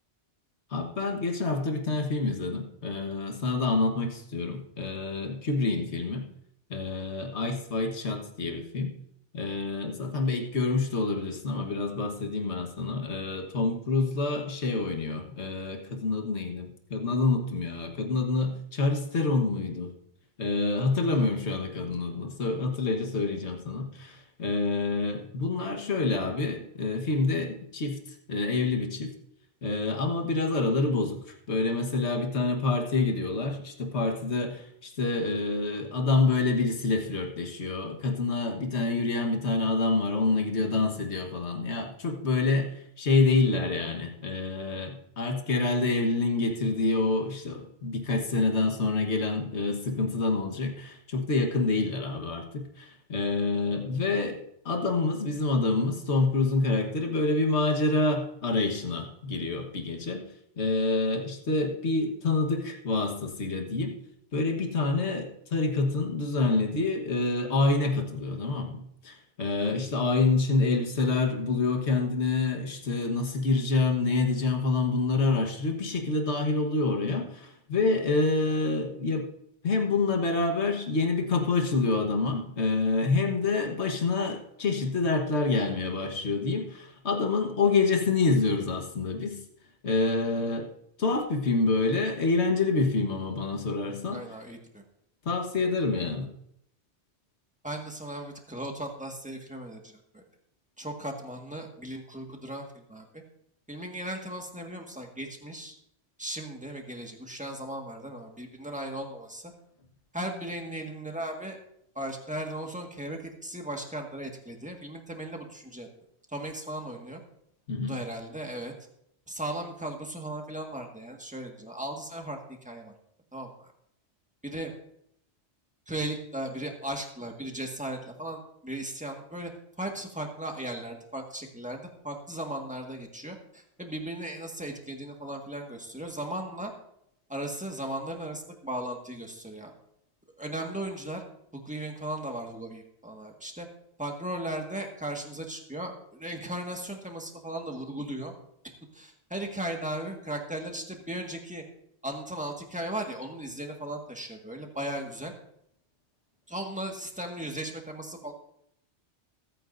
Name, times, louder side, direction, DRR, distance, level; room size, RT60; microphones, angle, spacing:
voice 1, 0.7-6.3 6.7-8.9 9.3-19.9 20.4-29.1 29.6-31.2 31.5-42.7 43.0-54.4 54.7-60.2 60.6-63.9 64.3-79.3 79.6-89.4 89.8-90.7 91.0-94.2 95.3-96.3 117.7-118.0, left 3 dB, 70° left, 3 dB, 1.8 m, -27 dB
voice 2, 94.1-94.8 97.6-100.2 100.8-103.2 103.7-105.7 106.2-109.5 110.1-111.6 111.9-115.9 116.3-117.2 117.9-118.7 119.3-122.9 123.3-123.7 124.4-124.7 125.9-129.5 129.8-136.7 137.3-139.7 140.4-141.2 141.5-143.7 144.0-148.3 148.6-151.6 152.0-155.3 156.5-158.3, right 1 dB, 5° right, 1 dB, 1.7 m, -37 dB
23.0 x 9.0 x 2.7 m, 0.74 s
omnidirectional pair, 1.2 m